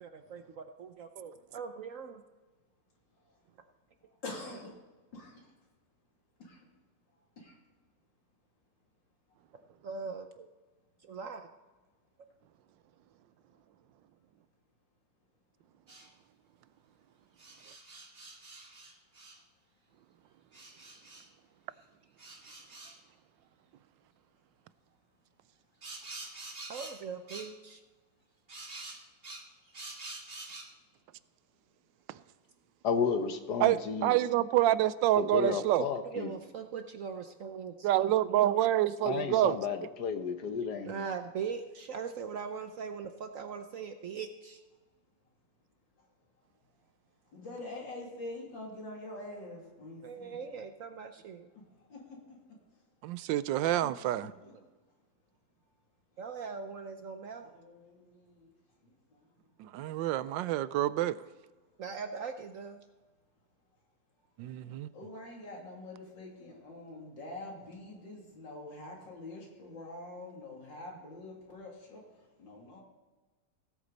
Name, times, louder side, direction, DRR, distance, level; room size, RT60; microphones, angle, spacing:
voice 1, 0.0-2.2 9.8-10.5 11.0-11.5 26.7-27.8 36.0-38.5 40.8-44.6 50.0-51.5 54.5-54.6 56.2-57.5 61.8-62.8, right 6 dB, 60° right, 7 dB, 0.9 m, -40 dB
voice 2, 4.2-4.7 5.1-5.4 6.4-6.6 7.4-7.6 47.3-50.5 51.9-52.2 57.5-58.5 58.8-58.9 64.9-72.0 72.4-72.8, left 2 dB, 80° left, -2 dB, 3.5 m, -45 dB
sound 1, 15.9-16.1 17.4-19.4 20.5-21.3 22.2-23.0 25.8-27.0 27.3-27.5 28.5-30.7, right 2 dB, 35° right, 1.8 m, -46 dB
voice 3, 32.8-34.1 35.2-36.3 39.0-41.0, left 6 dB, 65° left, 8 dB, 1.4 m, -32 dB
voice 4, 33.6-35.8 37.8-39.6 53.0-54.3 59.6-61.2 64.4-64.9, right 13 dB, 80° right, 16 dB, 1.3 m, -27 dB
18.0 x 8.2 x 4.1 m, 1.2 s
omnidirectional pair, 2.0 m